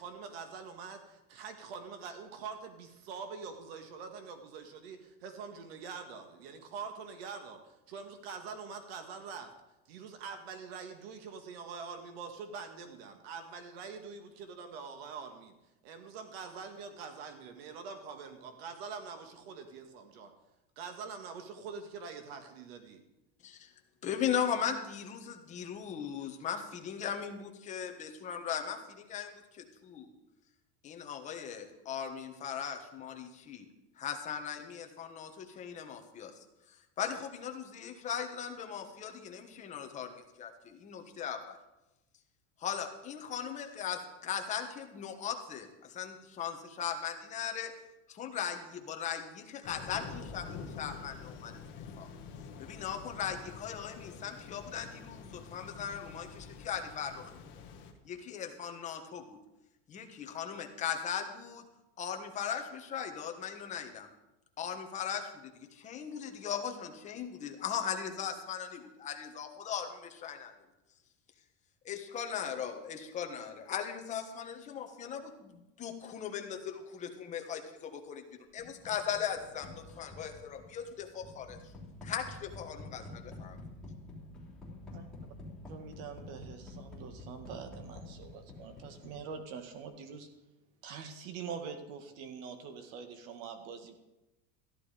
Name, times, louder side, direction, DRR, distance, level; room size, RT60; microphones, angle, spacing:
voice 1, 0.0-9.5 9.9-15.6 15.8-20.3 20.8-23.0, right 5 dB, 80° right, 7 dB, 1.9 m, -44 dB
voice 2, 24.0-30.1 30.8-33.7 34.0-40.1 40.4-41.6 42.6-47.7 48.1-51.6 52.0-52.1 52.6-57.2 58.0-59.4 59.9-61.6 62.0-64.1 64.6-70.5 71.8-78.2 78.5-81.7 82.0-83.6, left 8 dB, 25° left, 5 dB, 1.3 m, -38 dB
sound 1, 49.6-57.9, left 5 dB, 40° left, 1.5 m, -47 dB
sound 2, 78.6-89.5, left 2 dB, 5° left, 3.1 m, -49 dB
voice 3, 85.7-90.3 90.8-93.9, right 6 dB, 60° right, 7 dB, 1.9 m, -44 dB
14.0 x 11.0 x 5.0 m, 0.97 s
cardioid pair, 170°, 31 cm